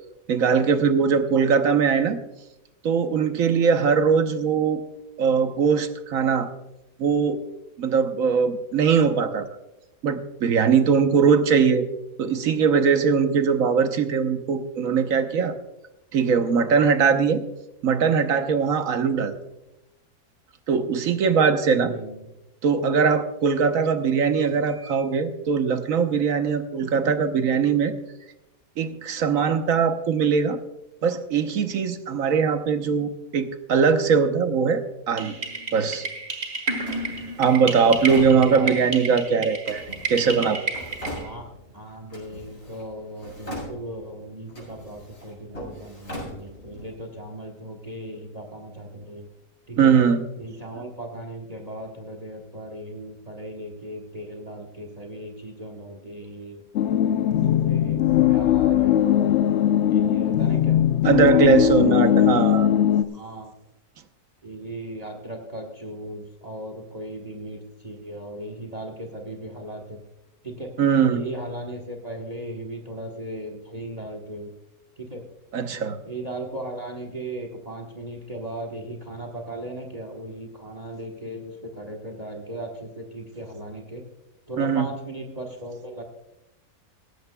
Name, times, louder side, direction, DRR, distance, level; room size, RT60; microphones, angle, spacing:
voice 1, 0.3-2.2 2.8-4.8 5.2-6.5 7.0-7.4 7.8-9.5 10.0-11.8 12.2-15.6 16.1-17.4 17.8-19.3 20.7-21.9 22.6-27.9 28.8-30.6 31.0-35.3 35.7-36.1 37.4-40.6 49.8-50.2 61.0-62.7 70.8-71.2 75.5-76.0 84.6-84.9, right 6 dB, 65° right, 8 dB, 1.3 m, -21 dB
voice 2, 21.7-22.3 38.2-38.8 41.2-41.4 41.7-49.3 49.7-49.9 50.4-56.6 57.4-58.0 58.3-59.4 59.9-60.8 61.1-62.3 63.1-63.5 64.4-70.0 70.4-70.7 71.1-74.5 75.0-75.2 76.1-84.0 84.5-86.0, right 1 dB, 25° right, 3 dB, 1.3 m, -37 dB
sound 1, 35.2-41.3, right 3 dB, 45° right, 1.9 m, -31 dB
Drawer open or close, 36.9-38.9 39.7-41.7 42.1-42.9 43.2-44.1 44.5-46.9, equal, 45° left, 6.3 m, -39 dB
sound 2, 56.7-63.0, left 11 dB, 70° left, 0.7 m, -20 dB
18.0 x 15.0 x 2.3 m, 0.94 s
omnidirectional pair, 1.6 m